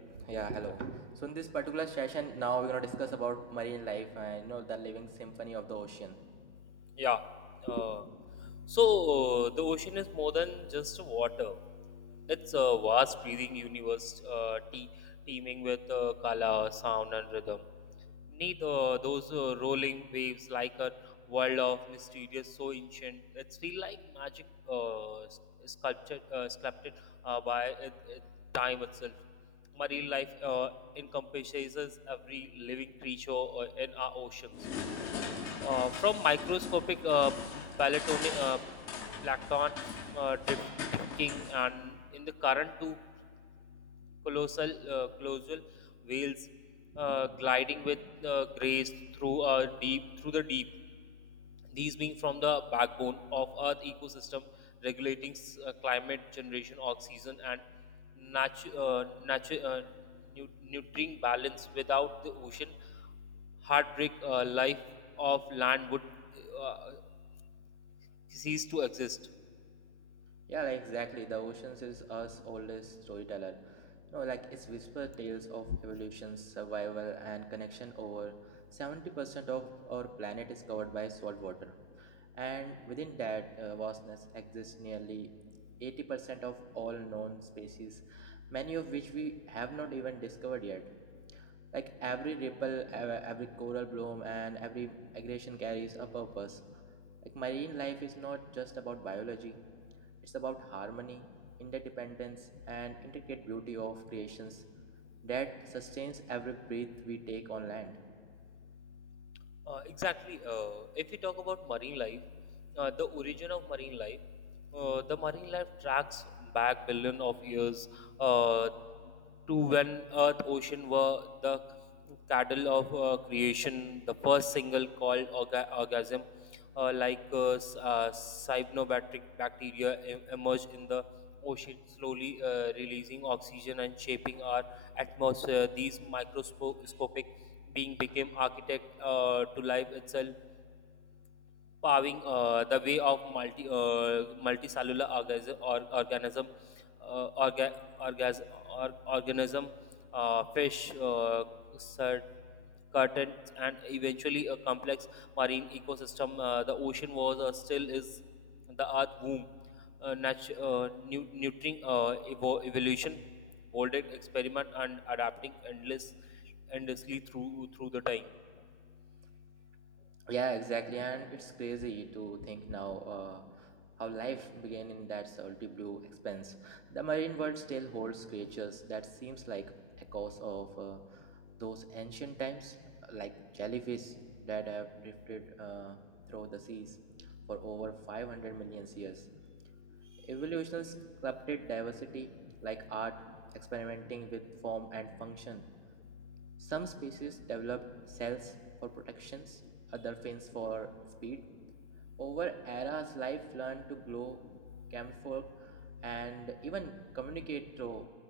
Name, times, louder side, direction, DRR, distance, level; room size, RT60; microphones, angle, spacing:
voice 1, 0.1-6.2 7.7-7.9 46.9-47.5 70.5-85.3 85.8-90.9 91.3-96.6 97.2-99.6 100.2-101.3 101.6-104.6 105.2-107.9 170.3-173.7 174.0-179.7 180.1-186.0 186.3-189.3 190.1-191.0 191.2-192.3 192.6-193.2 193.5-195.6 196.6-198.5 198.8-199.6 199.9-201.5 202.2-204.4 204.9-208.1, right 6 dB, 90° right, 7 dB, 2.2 m, -40 dB
voice 2, 7.6-8.0 8.7-11.5 12.3-14.9 15.3-17.6 18.4-20.9 21.3-21.8 22.1-23.2 23.6-24.3 24.7-25.3 25.8-26.7 27.2-28.2 28.5-29.1 29.8-30.7 31.0-34.4 35.6-38.6 39.2-39.7 40.2-40.7 40.9-42.9 44.3-45.6 46.1-46.3 47.0-48.0 48.2-48.9 49.2-50.6 51.7-53.9 54.3-54.4 54.8-57.6 58.3-59.8 60.4-62.6 63.7-64.8 65.2-66.0 66.5-66.9 68.3-69.2 75.7-75.8 109.7-110.8 111.2-112.2 112.8-114.2 114.7-116.2 116.5-117.9 118.2-118.7 119.5-121.6 122.3-126.2 126.8-129.0 129.4-131.0 131.4-131.7 132.0-134.6 135.0-136.7 137.8-140.3 141.8-146.5 147.0-147.7 148.0-149.7 150.1-151.4 152.0-152.2 152.9-155.0 155.4-158.0 158.8-159.4 160.0-163.2 163.7-166.0 166.7-168.2, left 8 dB, 75° left, 13 dB, 1.2 m, -33 dB
sound 1, 34.5-41.5, left 6 dB, 10° left, 1.2 m, -40 dB
29.5 x 17.5 x 7.8 m, 2.1 s
hypercardioid pair, 175°, 35 cm